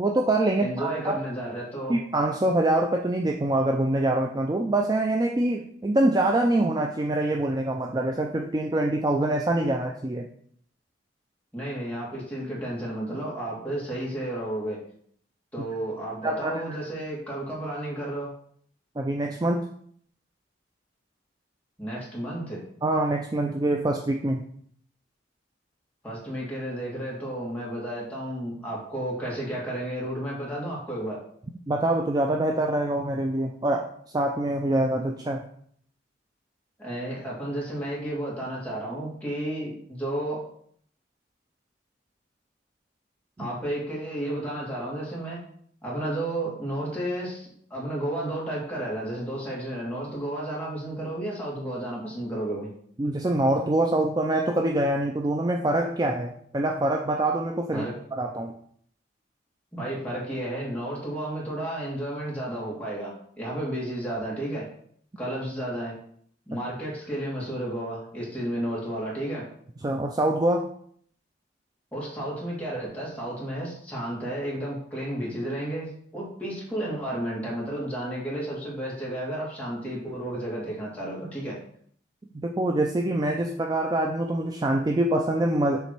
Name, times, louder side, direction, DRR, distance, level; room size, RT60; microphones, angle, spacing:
voice 1, 0.0-1.2 1.9-10.3 16.2-16.8 19.0-19.7 22.8-24.4 31.7-35.4 43.4-43.5 53.0-57.9 58.1-58.5 69.8-70.7 82.3-85.8, right 1 dB, 20° right, 2 dB, 0.3 m, -25 dB
voice 2, 0.6-2.0 11.5-14.8 15.5-18.3 21.8-22.6 26.0-31.2 36.8-40.4 43.4-45.4 45.8-52.7 57.7-57.9 59.7-64.7 65.2-66.0 66.5-69.5 71.9-81.6, right 1 dB, 10° left, -5 dB, 2.1 m, -32 dB
7.0 x 3.4 x 4.5 m, 0.62 s
head